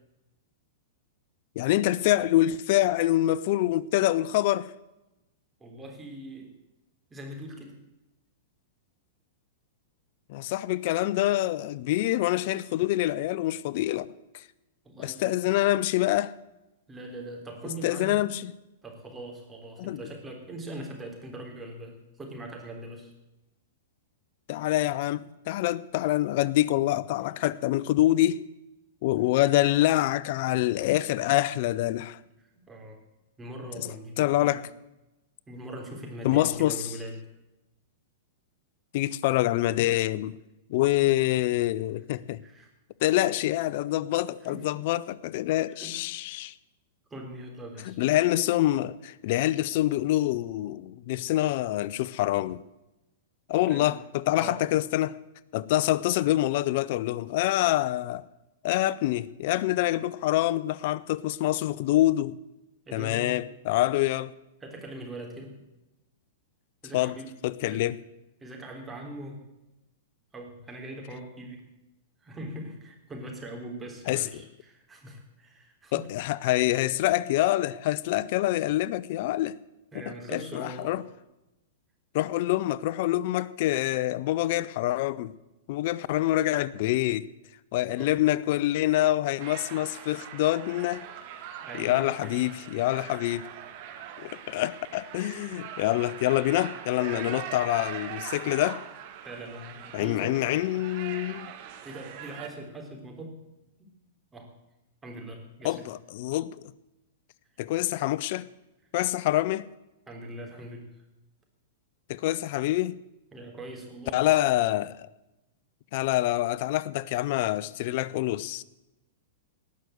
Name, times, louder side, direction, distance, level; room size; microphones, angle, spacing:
voice 1, 1.6-4.7 10.3-14.1 14.3-14.4 15.0-16.3 17.8-18.5 19.8-20.0 24.5-28.4 29.0-32.2 33.8-33.9 34.2-34.6 36.2-36.9 38.9-40.4 40.7-42.4 43.0-46.5 47.9-52.6 53.5-55.2 55.5-58.2 58.6-62.4 62.9-64.3 66.9-67.1 67.4-68.0 74.1-74.3 75.9-79.6 80.3-81.0 82.1-85.3 85.7-87.3 87.7-91.0 91.7-93.5 94.2-98.8 99.9-101.5 105.6-106.6 107.6-108.5 108.9-109.7 112.1-113.0 114.1-115.1 115.9-118.6, left 15 dB, 55° left, 0.6 m, -26 dB
voice 2, 5.6-6.5 7.1-7.7 14.8-15.4 16.9-18.3 18.8-23.1 32.4-33.0 33.4-34.1 34.4-34.6 35.5-37.2 41.0-41.1 42.4-42.7 44.4-44.6 45.7-46.0 47.1-48.0 53.7-54.0 54.4-54.7 62.9-63.4 64.6-65.6 66.8-67.3 67.6-67.9 68.4-69.4 70.3-71.6 72.2-76.1 79.9-81.0 87.9-88.1 91.6-92.5 97.0-97.4 99.2-100.4 101.8-103.4 103.8-103.9 104.3-104.5 105.0-105.9 110.1-110.9 113.3-114.2, right 1 dB, 15° right, 3.8 m, -41 dB
sound 1, 89.4-102.5, right 9 dB, 50° right, 1.7 m, -42 dB
19.0 x 6.4 x 8.1 m
hypercardioid pair, 120°, 0 cm